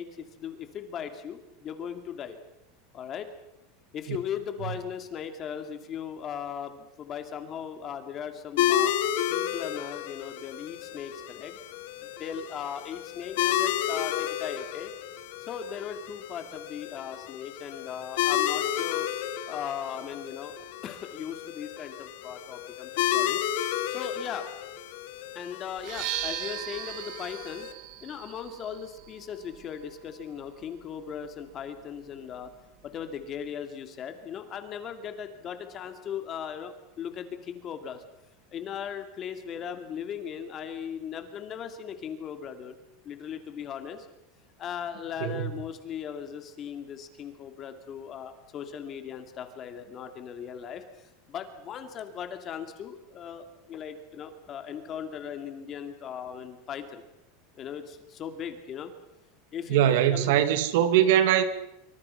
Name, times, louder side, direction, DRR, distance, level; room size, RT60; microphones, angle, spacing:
voice 1, 0.0-2.4 2.9-3.3 3.9-8.9 9.3-11.6 12.0-14.9 15.5-19.1 19.5-20.6 20.8-24.4 25.3-27.7 28.0-32.5 32.8-38.0 38.5-42.8 43.0-44.1 44.6-57.0 57.6-58.9 59.5-60.4, left 8 dB, 25° left, 7 dB, 2.5 m, -38 dB
sound 1, 8.6-27.7, left 11 dB, 60° left, 2.0 m, -32 dB
sound 2, 25.8-33.5, right 13 dB, 45° right, 2.1 m, -40 dB
voice 2, 45.2-45.5 59.7-61.4, right 11 dB, 65° right, 11 dB, 2.4 m, -22 dB
26.5 x 25.0 x 5.8 m, 0.86 s
supercardioid pair, 170°, 0 cm